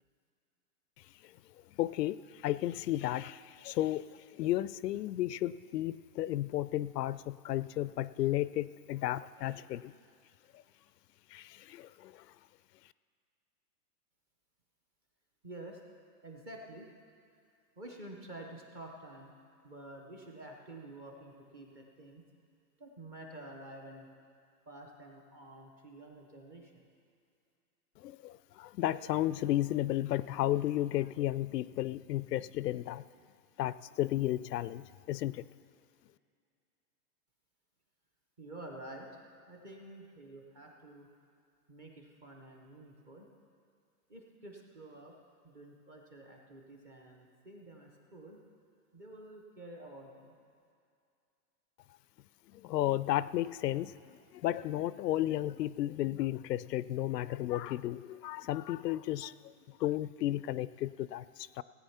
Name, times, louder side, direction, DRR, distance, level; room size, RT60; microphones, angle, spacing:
voice 1, 1.8-9.9 10.5-10.6 11.3-12.3 28.0-33.1 33.6-35.4 52.5-61.6, left 14 dB, 85° left, 17 dB, 0.6 m, -33 dB
voice 2, 15.4-15.8 16.2-16.9 17.8-19.3 19.6-22.2 22.8-24.1 24.7-26.8 38.4-39.1 39.5-41.1 41.7-43.3 44.1-45.1 45.4-48.4 48.9-50.3, right 1 dB, 15° right, 0 dB, 0.5 m, -49 dB
16.5 x 8.9 x 5.7 m, 2.3 s
hypercardioid pair, 160°, 47 cm